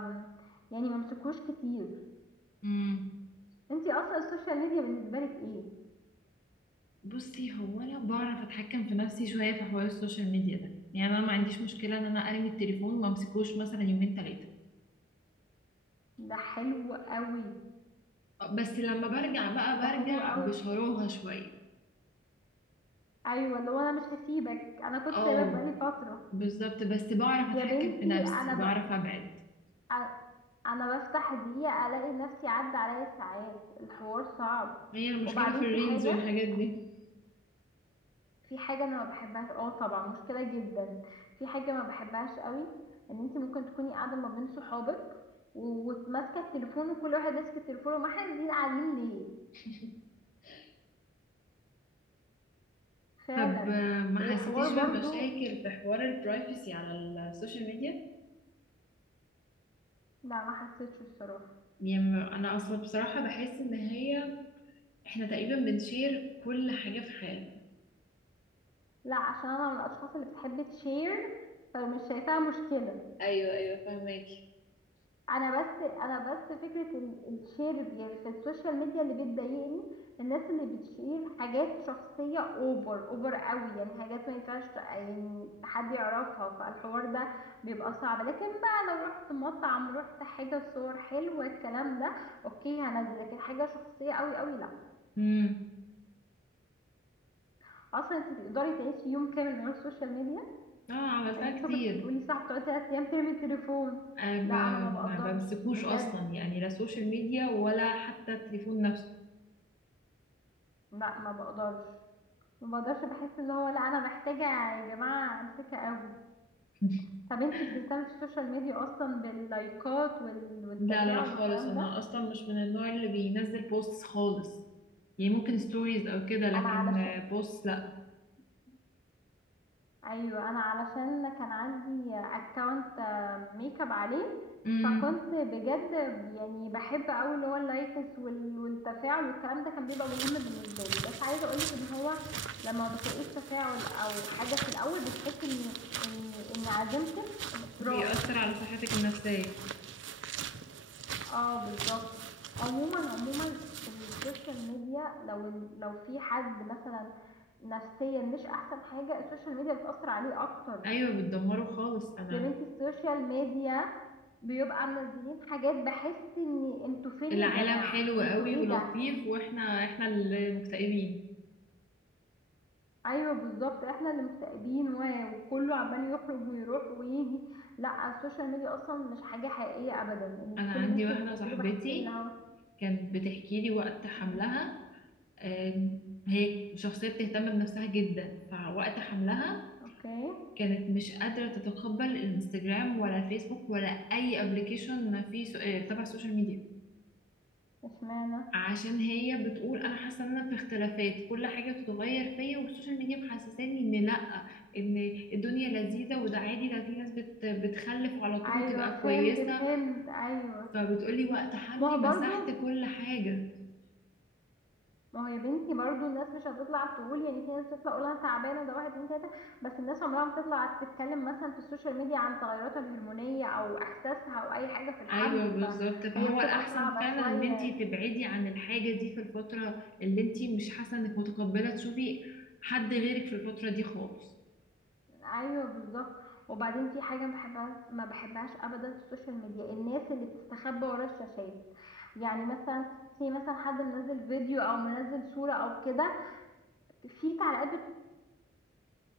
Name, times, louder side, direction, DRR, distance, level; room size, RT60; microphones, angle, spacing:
voice 1, 0.0-1.9 3.7-5.7 16.2-17.5 19.7-20.5 23.2-26.2 27.5-28.7 29.9-30.1 30.6-34.8 35.3-36.2 38.5-42.7 43.1-45.0 45.5-49.3 53.2-53.7 54.2-55.3 60.2-60.9 61.2-61.5 69.0-71.3 71.7-73.0 75.3-79.8 80.2-94.7 97.6-100.4 101.4-101.5 101.9-104.0 104.4-106.3 110.9-111.8 112.6-116.1 117.3-121.9 126.5-126.9 130.0-134.3 134.8-147.2 147.5-148.2 151.3-152.1 152.6-153.6 153.9-160.9 162.3-163.9 164.4-169.3 173.0-182.3 184.2-184.4 190.0-190.4 197.8-198.5 208.4-210.7 211.8-212.5 215.1-227.7 235.1-242.9 243.2-246.4 247.0-247.8, left 1 dB, 25° left, 4 dB, 2.9 m, -35 dB
voice 2, 2.6-3.1 7.0-14.4 18.4-21.5 25.1-25.6 26.3-29.3 34.9-36.8 49.5-49.9 50.4-50.7 53.4-58.0 61.8-64.4 65.0-67.5 73.2-74.4 95.2-95.7 100.9-102.1 104.2-109.0 116.8-117.1 117.5-117.8 120.8-124.5 125.2-127.9 134.6-135.1 147.8-149.5 160.8-162.5 167.3-171.2 180.6-182.0 182.8-185.0 185.4-186.0 186.3-189.6 190.6-196.6 198.5-209.7 210.7-213.5 225.1-234.2, left 1 dB, 45° left, 7 dB, 2.4 m, -33 dB
sound 1, 139.9-154.7, right 7 dB, 90° right, 1.0 m, -41 dB
23.5 x 19.5 x 9.2 m, 1.1 s
head